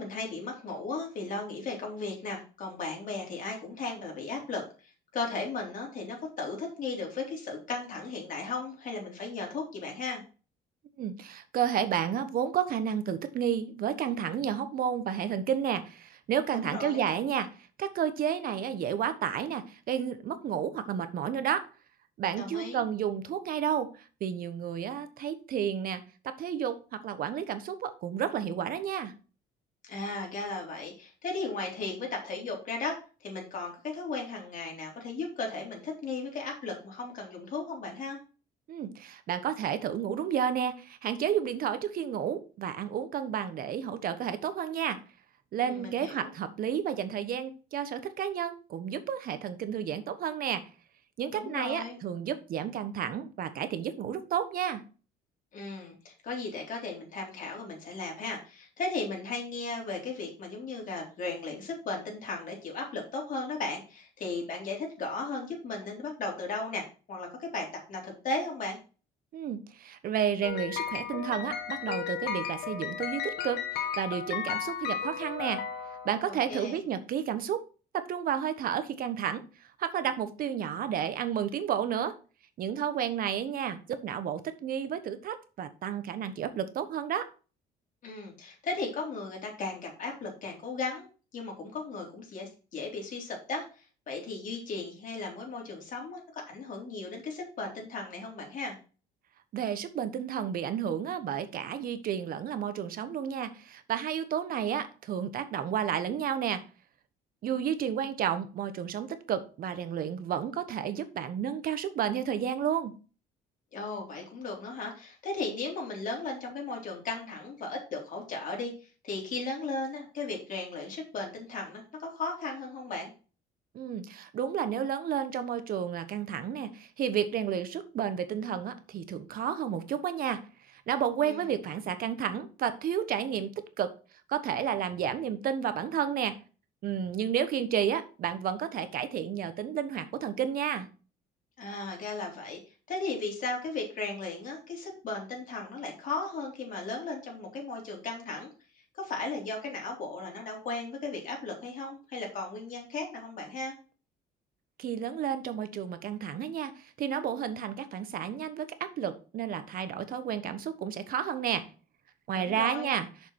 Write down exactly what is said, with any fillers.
Mình hay bị mất ngủ á, vì lo nghĩ về công việc nè, còn bạn bè thì ai cũng than là bị áp lực. Cơ thể mình á, thì nó có tự thích nghi được với cái sự căng thẳng hiện đại không? Hay là mình phải nhờ thuốc gì bạn ha? Ừm, cơ thể bạn á, vốn có khả năng tự thích nghi với căng thẳng nhờ hormone và hệ thần kinh nè. Nếu căng Đúng thẳng kéo rồi. dài á nha, các cơ chế này á, dễ quá tải nè, gây mất ngủ hoặc là mệt mỏi nữa đó. Bạn Đồng chưa ý. cần dùng thuốc ngay đâu, vì nhiều người á, thấy thiền nè, tập thể dục hoặc là quản lý cảm xúc á, cũng rất là hiệu quả đó nha. À, ra là vậy. Thế thì ngoài thiền với tập thể dục ra đó, thì mình còn có cái thói quen hàng ngày nào có thể giúp cơ thể mình thích nghi với cái áp lực mà không cần dùng thuốc không bạn ha? Ừm, bạn có thể thử ngủ đúng giờ nè, hạn chế dùng điện thoại trước khi ngủ và ăn uống cân bằng để hỗ trợ cơ thể tốt hơn nha. Ừ, Lên mình kế hiểu. hoạch hợp lý và dành thời gian cho sở thích cá nhân cũng giúp á, hệ thần kinh thư giãn tốt hơn nè. Những cách Đúng này á, rồi. thường giúp giảm căng thẳng và cải thiện giấc ngủ rất tốt nha. Ừm, có gì để có thể mình tham khảo rồi mình sẽ làm ha. Thế thì mình hay nghe về cái việc mà giống như là rèn luyện sức bền tinh thần để chịu áp lực tốt hơn đó bạn. Thì bạn giải thích rõ hơn giúp mình nên bắt đầu từ đâu nè? Hoặc là có cái bài tập nào thực tế không bạn? Ừm, Về rèn luyện sức khỏe tinh thần á, bắt đầu từ cái việc là xây dựng tư duy tích cực và điều chỉnh cảm xúc khi gặp khó khăn nè. Bạn có thể thử OK. viết nhật ký cảm xúc, tập trung vào hơi thở khi căng thẳng, hoặc là đặt mục tiêu nhỏ để ăn mừng tiến bộ nữa. Những thói quen này á nha, giúp não bộ thích nghi với thử thách và tăng khả năng chịu áp lực tốt hơn đó. Ừm, thế thì có người người ta càng gặp áp lực càng cố gắng, nhưng mà cũng có người cũng dễ dễ bị suy sụp đó. Vậy thì duy trì hay là mối môi trường sống á, nó có ảnh hưởng nhiều đến cái sức bền tinh thần này không bạn ha? Về sức bền tinh thần bị ảnh hưởng á, bởi cả di truyền lẫn là môi trường sống luôn nha. Và hai yếu tố này á, thường tác động qua lại lẫn nhau nè. Dù di truyền quan trọng, môi trường sống tích cực và rèn luyện vẫn có thể giúp bạn nâng cao sức bền theo thời gian luôn. Ồ, vậy cũng được nữa hả? Thế thì nếu mà mình lớn lên trong cái môi trường căng thẳng và ít được hỗ trợ đi, thì khi lớn lên á, cái việc rèn luyện sức bền tinh thần á, nó có khó khăn hơn không bạn? Ừm, đúng là nếu lớn lên trong môi trường là căng thẳng nè, thì việc rèn luyện sức bền về tinh thần á, thì thường khó hơn một chút đó nha. Não bộ quen với việc Ừm, phản xạ căng thẳng và thiếu trải nghiệm tích cực có thể là làm giảm niềm tin vào bản thân nè. Ừm, nhưng nếu kiên trì á, bạn vẫn có thể cải thiện nhờ tính linh hoạt của thần kinh nha. à, ra là vậy. Thế thì vì sao cái việc rèn luyện á, cái sức bền tinh thần nó lại khó hơn khi mà lớn lên trong một cái môi trường căng thẳng? Có phải là do cái não bộ là nó đã quen với cái việc áp lực hay không? Hay là còn nguyên nhân khác nào không bạn ha? Khi lớn lên trong môi trường mà căng thẳng á nha, thì não bộ hình thành các phản xạ nhanh với các áp lực nên là thay đổi thói quen cảm xúc cũng sẽ khó hơn nè. Ngoài Đúng ra á rồi. nha,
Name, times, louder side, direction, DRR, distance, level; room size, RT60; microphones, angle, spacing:
voice 1, 0.0-10.2 16.5-17.0 22.3-22.8 29.9-33.0 33.2-38.2 45.6-46.3 51.3-52.0 55.5-68.8 76.2-76.8 88.0-91.1 91.3-98.7 113.7-123.1 131.2-131.5 141.6-142.6 142.9-148.5 149.0-153.8 162.3-162.9, left 3 dB, 50° left, 0 dB, 3.7 m, -36 dB
voice 2, 11.0-17.5 17.8-21.7 22.2-29.1 38.7-45.0 45.5-50.6 51.2-54.8 69.3-75.6 76.0-77.6 77.9-79.4 79.8-82.2 82.6-87.3 99.5-106.6 107.4-112.9 123.7-130.4 130.7-133.9 134.3-136.4 136.8-140.9 154.8-161.7 162.3-163.1, right 9 dB, 60° right, 11 dB, 1.2 m, -31 dB
sound 1, 70.4-76.4, left 8 dB, 80° left, 1.6 m, -35 dB
6.8 x 5.7 x 5.9 m, 0.35 s
cardioid pair, 110°, 17 cm